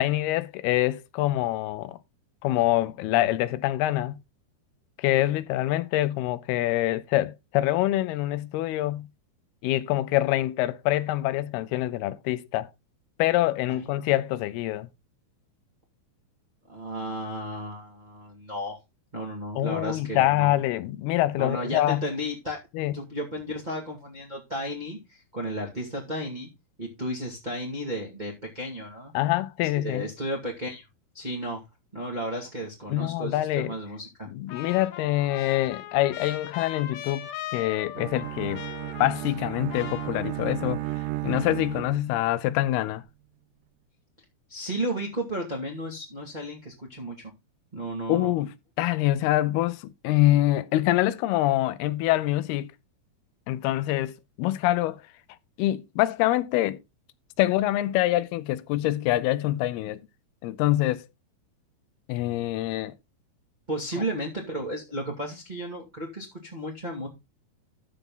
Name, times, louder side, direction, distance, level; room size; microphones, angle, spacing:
voice 1, 0.0-2.0 2.4-4.2 5.0-9.1 9.6-12.7 13.2-14.9 19.6-22.1 22.7-23.0 29.1-30.1 32.9-33.7 34.3-38.6 39.0-40.8 41.2-43.0 48.1-48.5 48.8-52.7 53.5-55.0 55.6-56.8 57.4-60.0 60.4-61.1 62.1-62.9, left 15 dB, 85° left, 2.7 m, -25 dB
voice 2, 16.7-18.8 19.1-20.5 21.4-22.6 22.9-26.5 26.8-29.1 29.7-30.8 31.1-31.6 31.9-34.3 44.5-47.2 47.7-48.3 63.7-67.1, right 1 dB, 20° right, 1.5 m, -33 dB
Trumpet, 34.5-39.4 39.7-40.7, left 11 dB, 65° left, 1.9 m, -39 dB
Bowed string instrument, 37.9-42.4, right 17 dB, 80° right, 2.0 m, -34 dB
13.0 x 5.9 x 3.9 m
omnidirectional pair, 4.5 m